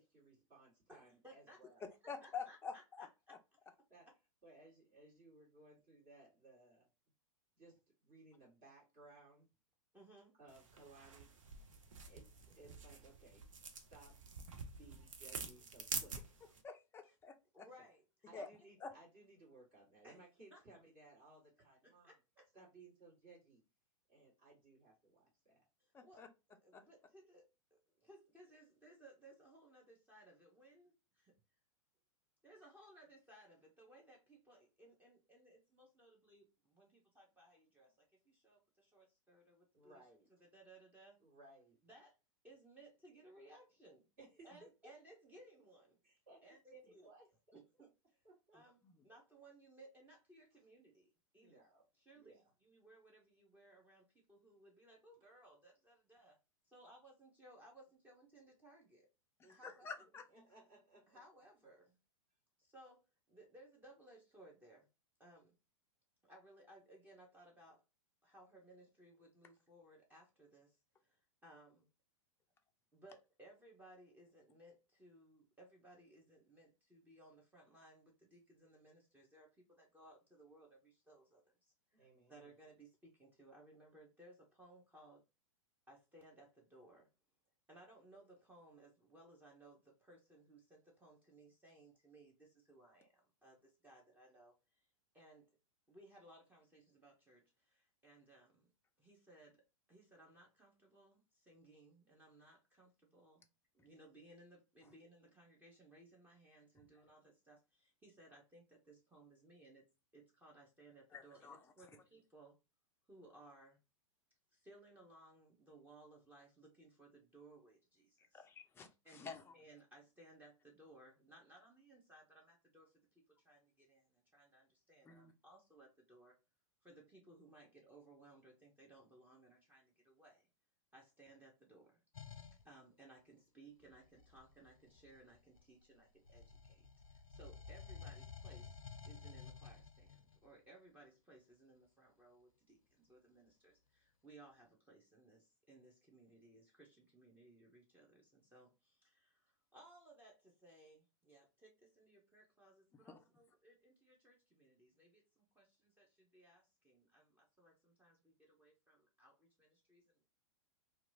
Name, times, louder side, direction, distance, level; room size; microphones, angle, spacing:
voice 1, 0.1-1.9 3.9-4.1 4.4-6.9 7.6-9.5 10.4-11.7 12.0-14.2 14.8-16.4 18.3-22.1 22.5-23.6 24.1-25.6 39.7-40.4 41.2-41.8 44.2-44.9 46.0-47.3 48.2-48.6 51.4-51.9 52.1-52.4 59.4-59.7 60.3-61.2 81.9-82.5, right 2 dB, 40° right, 1.7 m, -62 dB
voice 2, 0.9-1.6 2.2-3.3 9.9-10.4 17.1-17.2 17.5-18.0 18.3-18.5 20.0-20.2 20.5-20.6 21.8-22.6 25.8-26.2 26.6-31.3 32.4-40.0 40.4-41.2 41.8-42.1 42.4-44.1 44.4-46.0 46.4-47.0 47.5-48.2 48.5-51.7 51.9-56.4 56.6-59.1 59.5-59.9 61.1-62.0 62.6-64.9 65.2-65.5 66.2-67.8 68.2-71.9 72.9-85.2 85.9-87.1 87.7-94.9 95.1-95.5 95.9-98.7 99.0-99.6 99.9-103.5 103.7-109.9 110.1-112.6 113.1-113.8 114.5-118.5 119.0-126.4 126.8-130.5 130.9-132.0 132.3-136.8 137.1-138.8 139.1-160.3, right 1 dB, 10° right, 0.7 m, -63 dB
voice 3, 2.1-3.4 16.6-17.7 18.3-18.5 18.8-18.9 25.9-26.3 26.7-26.8 48.8-48.9 59.5-60.2 111.1-111.6 118.2-119.5 125.0-125.3 153.1-153.2, left 5 dB, 15° left, 0.4 m, -49 dB
sound 1, 10.5-16.6, right 5 dB, 70° right, 0.6 m, -48 dB
sound 2, 132.1-132.6 133.9-135.8 136.2-140.4, left 5 dB, 85° left, 0.4 m, -52 dB
2.8 x 2.3 x 2.6 m
figure-of-eight pair, 100°, 17 cm